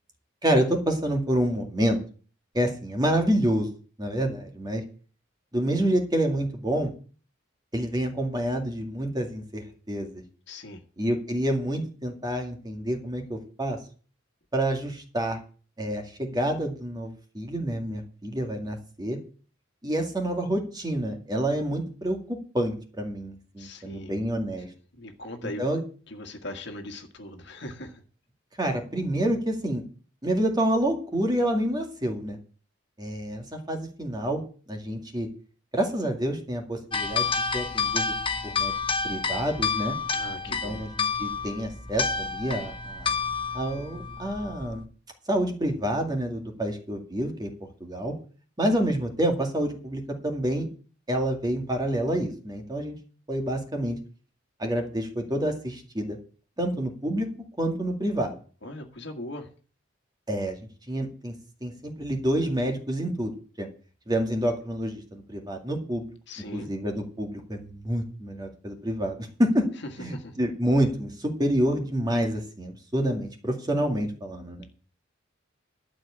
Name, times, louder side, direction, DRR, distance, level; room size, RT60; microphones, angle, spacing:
voice 1, 0.4-2.0 2.5-3.7 4.0-4.8 5.5-6.9 7.7-10.2 11.0-13.8 14.5-15.4 15.8-19.2 19.8-24.7 25.4-25.8 28.6-29.8 30.2-32.4 33.0-34.4 34.7-35.3 35.7-37.3 37.5-38.1 38.4-38.7 39.0-39.9 40.6-43.1 43.5-44.9 45.3-47.5 47.8-48.1 48.6-50.7 51.1-52.9 53.3-54.0 54.6-56.2 56.6-57.3 57.6-58.3 60.3-60.6 60.9-61.3 61.6-63.3 63.6-63.7 64.1-66.1 66.5-69.6 70.0-74.6, right 1 dB, 20° right, 3 dB, 2.1 m, -28 dB
voice 2, 10.5-10.8 23.6-24.2 24.9-25.6 26.1-28.0 40.1-40.9 58.6-59.5 66.3-66.7 70.1-70.3, left 1 dB, 60° left, 5 dB, 1.8 m, -39 dB
sound 1, 36.9-44.8, left 4 dB, 25° left, 1.0 m, -29 dB
12.0 x 5.1 x 8.5 m, 0.40 s
head